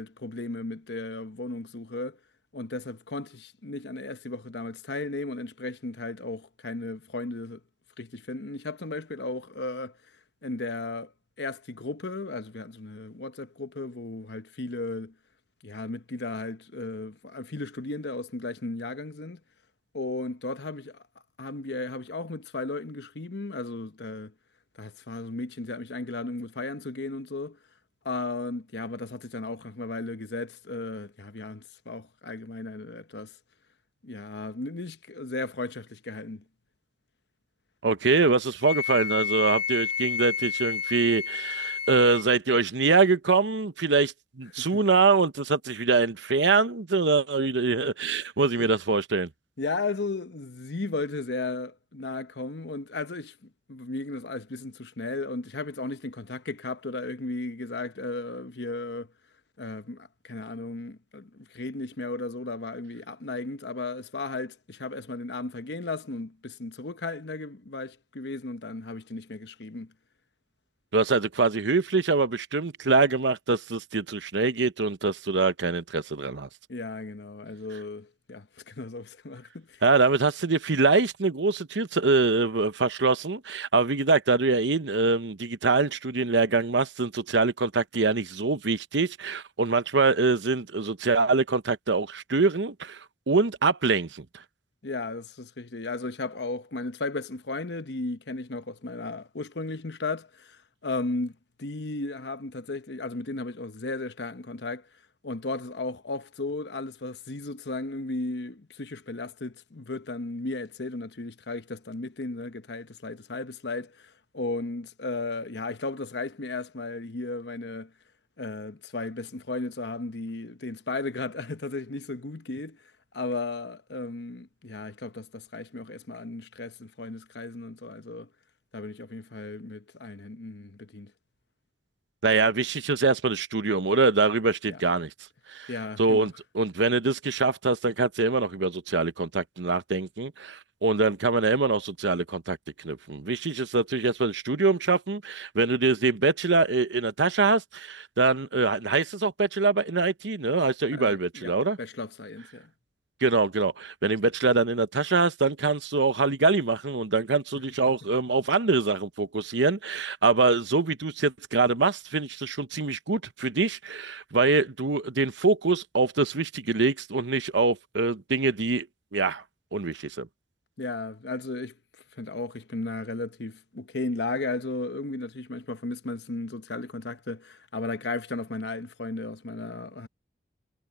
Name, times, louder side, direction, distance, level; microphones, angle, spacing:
voice 1, 0.0-2.2 2.5-7.6 8.0-10.0 10.4-11.1 11.4-15.1 15.6-19.4 19.9-21.0 21.4-24.3 24.8-27.6 28.0-33.4 34.0-36.4 44.5-44.8 48.5-48.7 49.6-59.1 59.6-69.9 76.7-79.8 94.8-101.3 101.6-104.9 105.2-117.9 118.4-122.8 123.1-128.3 128.7-131.1 134.7-134.8 135.7-136.3 150.9-152.7 170.8-171.8 172.1-180.1, left 3 dB, 70° left, 1.0 m, -35 dB
voice 2, 37.8-49.3 70.9-76.5 79.8-93.0 93.3-94.2 132.2-135.1 135.5-135.7 136.0-151.8 153.2-168.9 169.1-169.4 169.7-170.3, right 4 dB, 85° right, 0.9 m, -24 dB
Wind instrument woodwind instrument, 38.6-42.3, left 7 dB, 30° left, 0.4 m, -30 dB
head